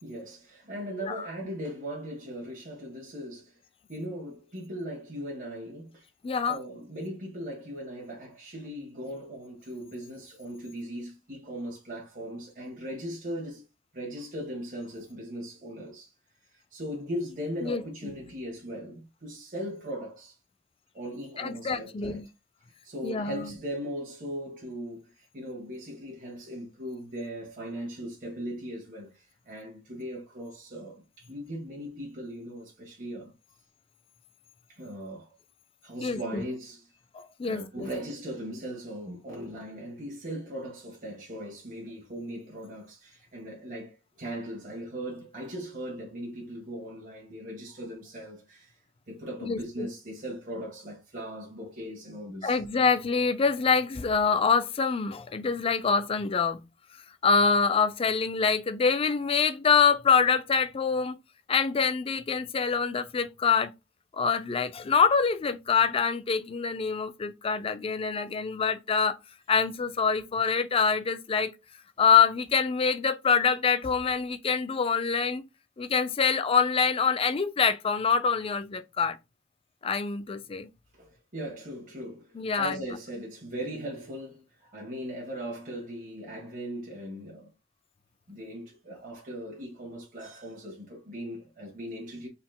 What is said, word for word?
Yes, and another added advantage, uh, Risha, to this is, you know, people like you and I, Yeah. uh, many people like you and I have actually gone on to business onto these e- e-commerce platforms and registered registered themselves as business owners. So it gives them an Yes, yes. opportunity as well to sell products on e-commerce website. Exactly. So it Yeah. helps them also to, you know, basically it helps improve their financial stability as well. And today across, uh, we get many people, you know, especially uh, uh, Yes, yes. housewives uh, Yes, who yes. register themselves on, online and they sell products of their choice, maybe homemade products and uh, like candles. I heard, I just heard that many people go online, they register themselves, they put up a Yes, yes. business, they sell products like flowers, bouquets, and all this. Exactly. It is like uh, awesome. It is like awesome job uh, of selling. Like they will make the products at home and then they can sell on the Flipkart, or like not only Flipkart. I'm taking the name of Flipkart again and again, but uh, I'm so sorry for it. Uh, it is like uh, we can make the product at home and we can do online. We can sell online on any platform, not only on Flipkart. I mean to say, Yeah, true, true. yeah, As I yeah. said, it's very helpful. I mean, ever after the advent and uh, the int- after e-commerce platforms has b- been has been introduced,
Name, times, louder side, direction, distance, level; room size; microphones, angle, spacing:
voice 1, 0.0-3.6 3.9-6.0 6.5-13.6 13.9-16.1 16.5-20.3 20.9-22.2 22.8-33.3 34.7-35.4 35.8-36.9 37.4-48.8 49.1-52.6 80.9-87.5 88.3-92.3, equal, 45° right, 1.5 m, -39 dB
voice 2, 6.2-6.6 17.6-18.1 21.4-22.3 23.0-23.5 36.0-36.4 37.1-37.9 49.4-49.9 52.4-56.6 57.2-61.2 61.5-63.7 64.1-69.2 69.5-71.5 72.0-75.4 75.8-79.2 79.8-80.7 82.4-82.8, left 5 dB, 30° left, 0.3 m, -25 dB
4.1 x 3.8 x 2.2 m
head